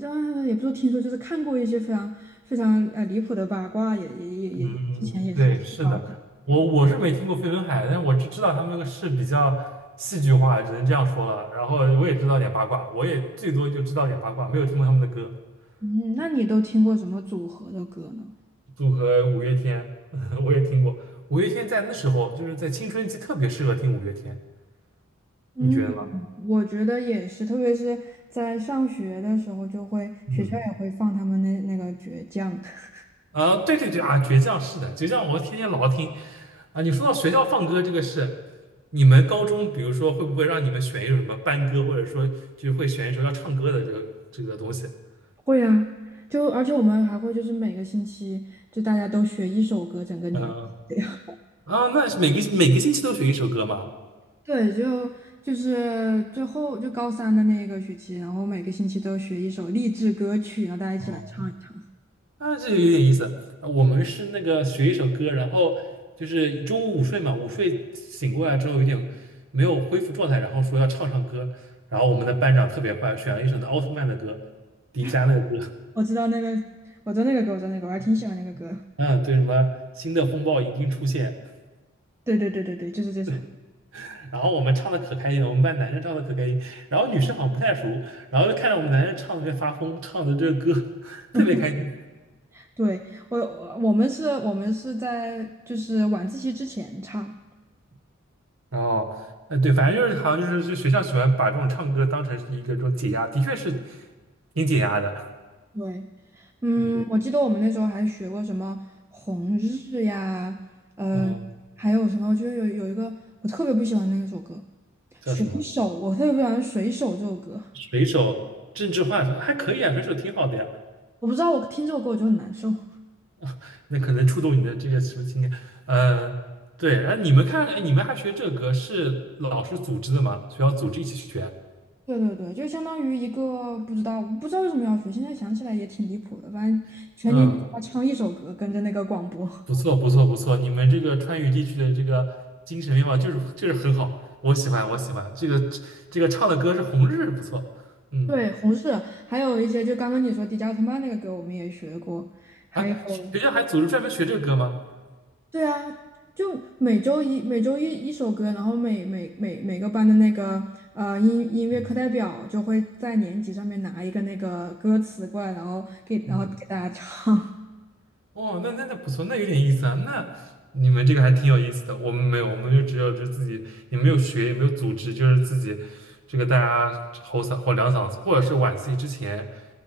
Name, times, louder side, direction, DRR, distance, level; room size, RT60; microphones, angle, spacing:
voice 1, 0.0-5.5 5.8-6.0 15.8-18.3 25.6-33.1 45.5-50.5 50.9-51.4 54.5-61.8 75.0-75.2 76.0-76.7 77.1-78.8 82.3-83.4 91.3-91.6 92.5-97.3 105.7-106.1 106.4-108.8 109.1-110.6 111.0-111.4 111.8-113.2 113.4-114.7 115.3-117.7 121.2-122.9 132.1-139.6 148.3-153.3 155.5-156.0 156.4-167.5, equal, 10° right, 7 dB, 0.3 m, -25 dB
voice 2, 4.6-6.1 6.5-9.7 10.0-15.4 18.8-21.0 21.3-24.4 25.6-26.0 30.3-30.6 33.3-38.4 38.9-44.1 44.4-44.9 50.3-50.7 51.7-53.9 61.0-61.5 62.4-63.3 63.6-65.8 66.2-67.8 68.1-69.1 69.5-71.6 71.9-74.4 74.9-75.7 79.0-81.4 83.3-83.4 83.9-91.9 98.7-99.1 99.5-103.8 104.6-105.3 106.8-106.9 111.1-111.5 115.3-115.6 117.7-118.4 118.7-120.7 123.4-126.4 126.8-131.5 137.3-137.7 139.7-142.4 142.7-147.7 148.1-148.3 152.7-152.9 153.3-154.8 166.3-166.5 168.4-170.3 170.7-179.5, right 2 dB, 75° right, 7 dB, 1.2 m, -23 dB
16.5 x 14.0 x 4.1 m, 1.3 s
head